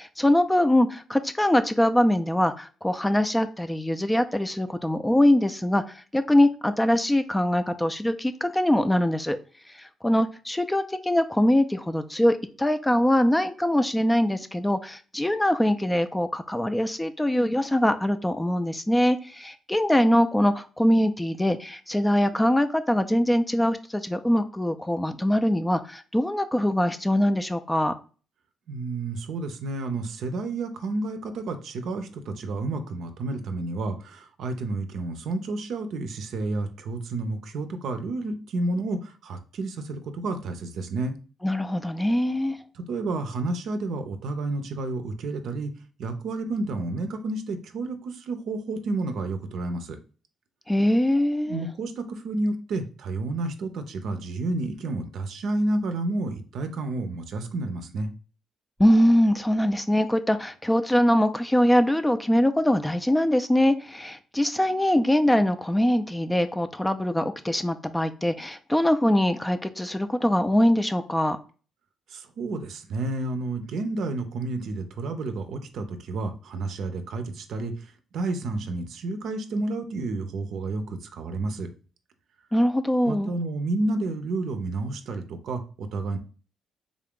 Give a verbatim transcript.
その分、価値観が違う場面では、こう話し合ったり譲り合ったりすることも多いんですが、逆に新しい考え方を知るきっかけにもなるんです。この宗教的なコミュニティほど強い一体感はないかもしれないんですけど、自由な雰囲気でこう関わりやすいという良さがあると思うんですね。現代のこのコミュニティで世代や考え方が全然違う人たちがうまくこうまとまるには、どんな工夫が必要なんでしょうか。うーん、そうですね。あの世代や考え方が違う人たちがうまくまとめるためには、相手の意見を尊重し合うという姿勢や共通の目標とかルールっていうものをはっきりさせることが大切ですね。なるほどね。例えば話し合いではお互いの違いを受け入れたり、役割分担を明確にして協力する方法というものがよく捉えます。へえ。あのこうした工夫によって多様な人たちが自由に意見を出し合いながらも一体感を持ちやすくなりますね。うーん、そうなんですね。こういった共通の目標やルールを決めることが大事なんですね。実際に現代のコミュニティでこうトラブルが起きてしまった場合って、どんなふうに解決することが多いんでしょうか。そうですね。あの、現代のコミュニティでトラブルが起きたときは、話し合いで解決したり、第三者に仲介してもらうという方法がよく使われます。なるほまた、あど。の、みんなでルールを見直したりとか、お互い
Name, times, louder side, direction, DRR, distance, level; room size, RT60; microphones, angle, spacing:
voice 1, 0.0-9.4 9.8-27.9 41.4-42.6 50.7-51.7 58.8-71.4 82.5-83.3, left 1 dB, 10° left, 10 dB, 0.3 m, -23 dB
voice 2, 28.7-41.1 42.8-45.7 46.0-50.0 51.5-58.1 72.1-77.9 78.1-81.7 83.1-86.2, right 2 dB, 70° right, 7 dB, 0.5 m, -30 dB
3.7 x 2.4 x 3.5 m, 0.38 s
cardioid pair, 90°, 0 cm